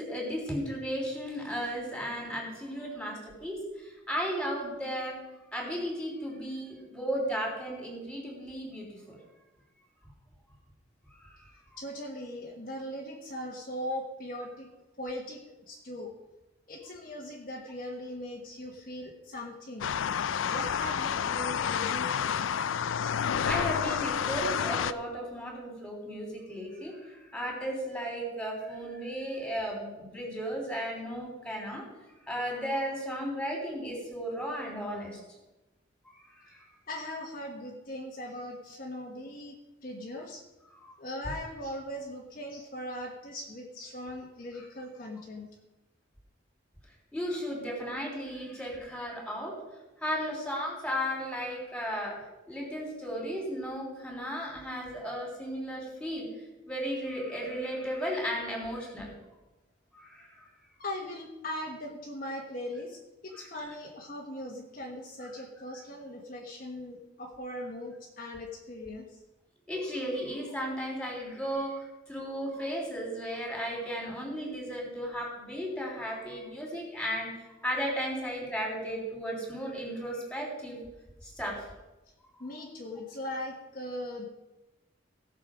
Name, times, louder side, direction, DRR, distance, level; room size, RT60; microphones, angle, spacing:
voice 1, 0.0-5.2 5.5-9.2 11.1-11.5 23.3-31.8 32.3-35.2 36.0-36.7 40.8-40.9 47.1-49.6 50.0-56.3 56.7-59.1 59.9-60.4 69.7-80.8 81.2-81.7 84.1-84.2, equal, 5° left, -1 dB, 3.3 m, -35 dB
voice 2, 11.8-14.7 15.0-16.1 16.7-19.9 20.5-22.3 36.5-36.6 36.9-39.6 39.8-40.4 41.0-45.5 60.8-69.2 82.4-84.3, left 1 dB, 45° left, 0 dB, 1.3 m, -39 dB
sound 1, 19.8-24.9, left 7 dB, 80° left, 0.4 m, -29 dB
16.5 x 6.8 x 5.0 m, 1.0 s
head